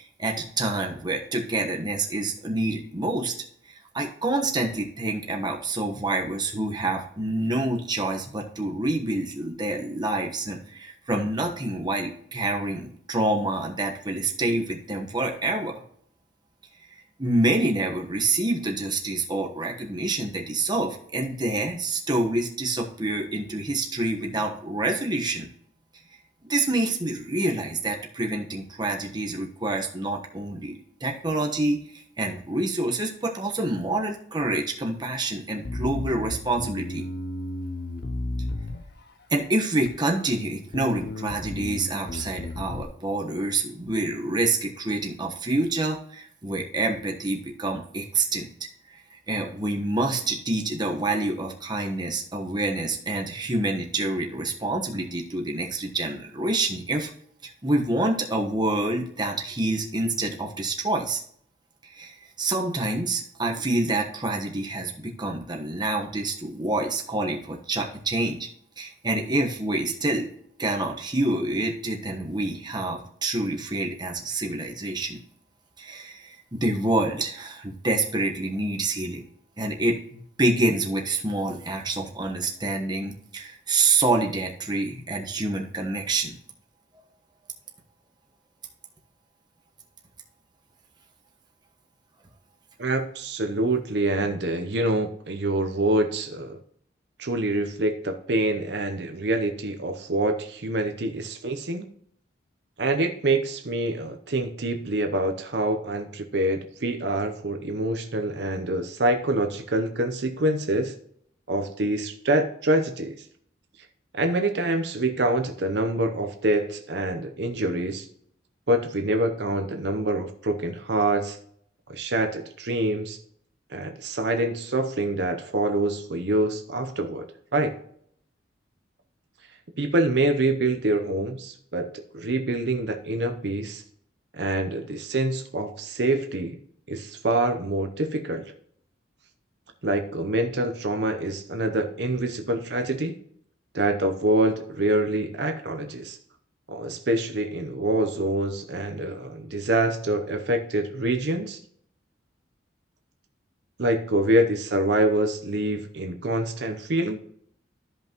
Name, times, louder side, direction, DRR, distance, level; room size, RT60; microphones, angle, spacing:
voice 1, 0.0-3.3 3.7-15.8 17.2-25.5 26.5-37.0 39.3-48.5 48.9-57.1 57.4-61.2 61.8-68.5 68.8-70.3 70.6-75.2 75.8-79.2 79.6-86.4, right 2 dB, 25° right, 2 dB, 1.1 m, -27 dB
Bass guitar, 35.6-39.2 39.8-40.4 40.7-42.8, left 2 dB, 60° left, 0.6 m, -33 dB
voice 2, 92.8-96.6 97.2-101.9 102.8-110.9 111.5-113.2 114.1-118.1 118.7-121.4 121.9-123.2 123.7-127.3 127.5-127.7 129.8-131.9 132.1-133.8 134.4-136.6 136.9-138.4 139.8-143.1 143.7-146.2 146.7-151.6 153.8-157.2, right 1 dB, 65° right, 6 dB, 0.8 m, -25 dB
13.5 x 5.4 x 3.0 m, 0.64 s
head